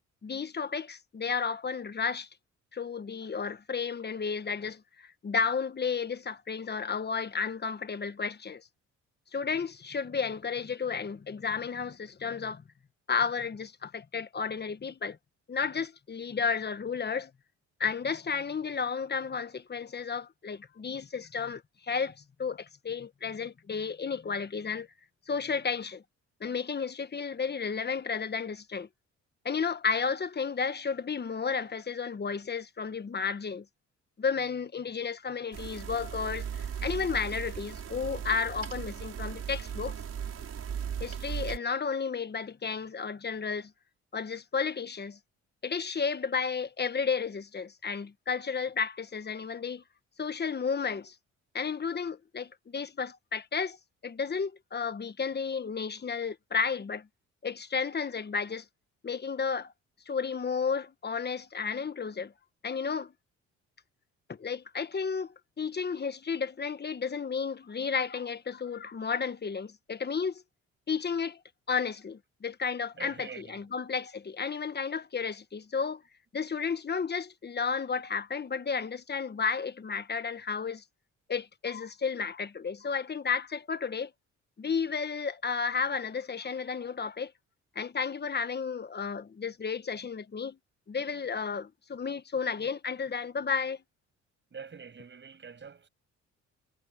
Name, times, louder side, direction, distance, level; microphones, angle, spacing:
voice 1, 0.2-2.3 2.7-8.6 9.3-12.6 13.1-15.2 15.5-17.3 17.8-24.9 25.3-26.0 26.4-28.9 29.4-33.6 34.2-40.0 41.0-43.7 44.1-45.2 45.6-49.8 50.2-51.1 51.5-53.8 54.0-57.1 57.4-58.6 59.0-59.7 60.1-62.3 62.6-63.1 64.3-70.4 70.9-71.4 71.7-76.0 76.3-80.8 81.3-84.1 84.6-87.3 87.7-90.6 90.9-93.8, left 5 dB, 35° left, 1.4 m, -32 dB
sound 1, 35.5-41.6, right 8 dB, 55° right, 6.0 m, -37 dB
voice 2, 73.0-73.6 94.5-95.9, right 6 dB, 40° right, 7.3 m, -45 dB
cardioid pair, 90°, 30 cm